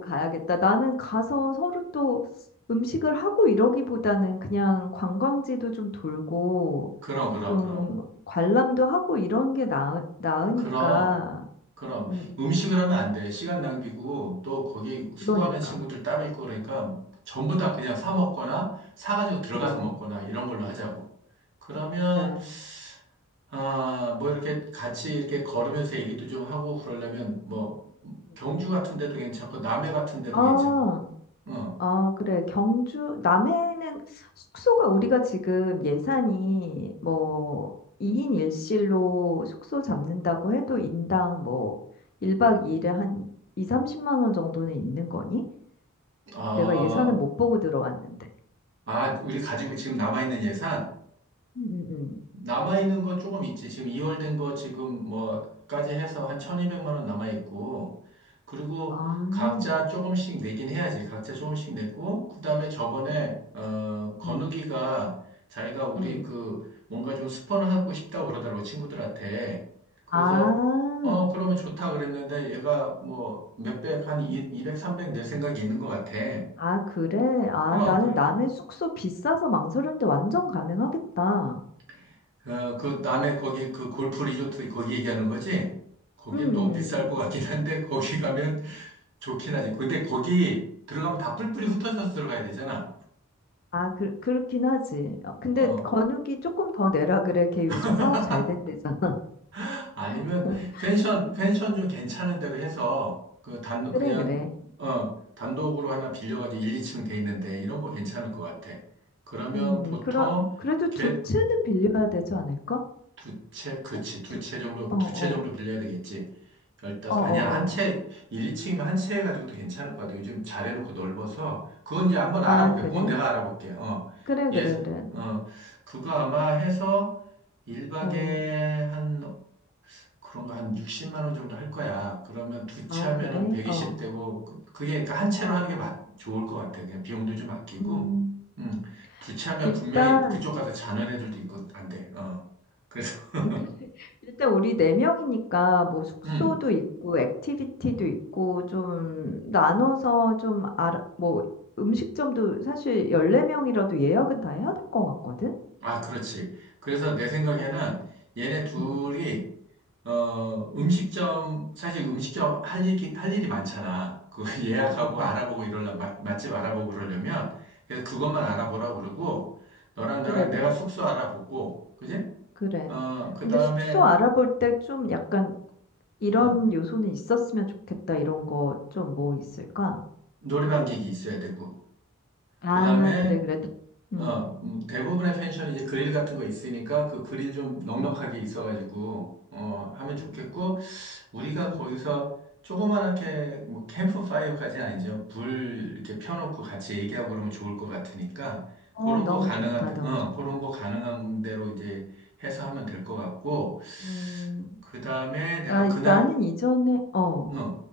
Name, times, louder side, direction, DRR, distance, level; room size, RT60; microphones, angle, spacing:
voice 1, 0.0-2.2 2.7-6.9 7.5-11.4 12.1-12.3 15.2-15.5 19.6-19.7 22.2-22.4 28.3-28.4 30.3-31.1 31.8-34.0 34.5-37.7 38.0-41.7 42.2-43.3 43.6-45.4 46.5-48.2 51.6-52.2 58.9-59.8 64.2-64.5 66.0-66.2 70.1-71.3 76.6-81.6 86.3-87.1 91.6-91.7 93.7-99.2 100.4-100.6 103.9-104.5 109.5-110.3 110.6-112.8 114.9-115.4 117.1-117.6 122.5-123.2 124.3-125.0 128.0-128.4 132.9-133.9 135.4-135.8 137.8-138.4 139.6-140.5 144.0-146.1 146.4-151.5 151.8-155.5 157.6-157.8 158.8-158.9 160.9-161.0 165.0-165.1 170.3-170.7 172.6-172.9 173.4-173.6 173.9-175.5 176.2-180.0 182.6-183.6 184.1-184.4 188.0-188.1 190.2-190.3 191.7-191.8 199.0-199.5 199.8-200.2 200.5-200.6 204.0-204.8 205.7-207.5, left 3 dB, 45° left, 6 dB, 0.4 m, -25 dB
voice 2, 7.0-7.9 10.6-11.1 11.8-17.0 17.3-18.7 19.0-21.1 21.6-23.0 23.5-27.8 28.0-30.7 31.5-31.8 46.3-47.1 48.9-50.9 52.3-57.9 58.5-59.0 59.3-65.2 65.5-66.6 66.9-69.6 70.1-70.5 71.0-76.5 77.7-78.3 81.9-82.1 82.4-85.7 86.2-88.9 89.2-92.9 95.5-95.8 97.7-98.4 99.5-103.2 103.4-104.4 104.8-105.1 105.4-108.8 109.3-110.5 111.0-111.2 113.2-116.3 116.8-124.0 124.5-124.7 125.1-127.1 127.7-129.3 129.9-138.1 138.6-142.4 142.9-143.6 146.2-146.5 155.8-158.0 158.4-159.4 160.0-167.5 167.9-169.5 169.7-172.3 172.9-174.0 176.3-176.5 180.4-181.7 182.7-183.4 184.2-192.3 192.6-198.6 199.0-202.1 202.4-204.5 204.8-206.2 207.5-207.7, right 2 dB, 55° right, -1 dB, 0.8 m, -30 dB
3.6 x 2.0 x 3.4 m, 0.64 s
head